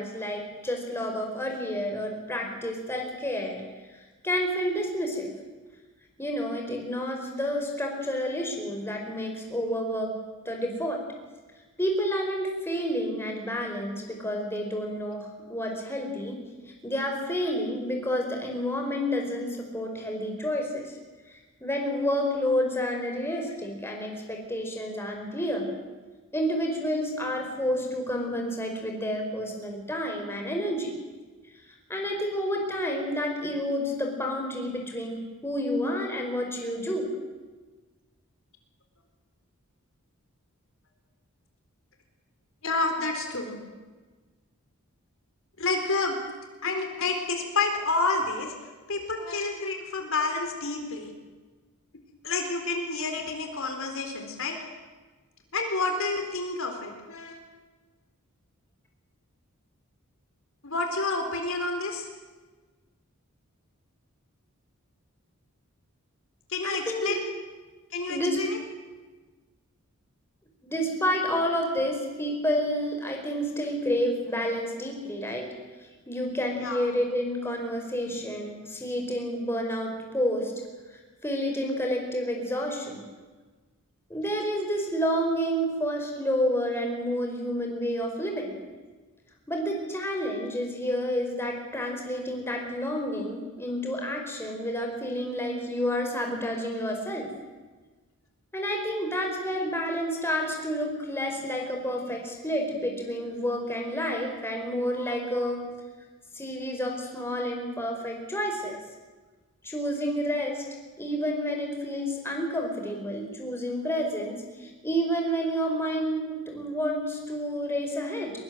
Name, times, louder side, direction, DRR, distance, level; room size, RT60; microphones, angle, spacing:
voice 1, 0.0-3.6 4.2-5.3 6.2-10.2 10.4-11.0 11.8-16.4 16.8-20.9 21.6-25.7 26.3-30.9 31.9-37.1 66.6-67.2 68.1-68.4 70.6-75.5 76.1-80.5 81.2-83.0 84.1-88.5 89.5-97.3 98.5-105.7 106.3-108.8 109.6-110.6 111.0-118.3, equal, 10° left, 1 dB, 5.0 m, -29 dB
voice 2, 42.6-43.6 45.6-46.2 46.6-48.5 48.9-51.1 52.2-54.6 55.5-57.4 60.6-62.1 66.5-67.3 67.9-68.6 76.5-76.8, left 3 dB, 60° left, 4 dB, 3.9 m, -29 dB
24.0 x 22.5 x 7.9 m, 1.3 s
head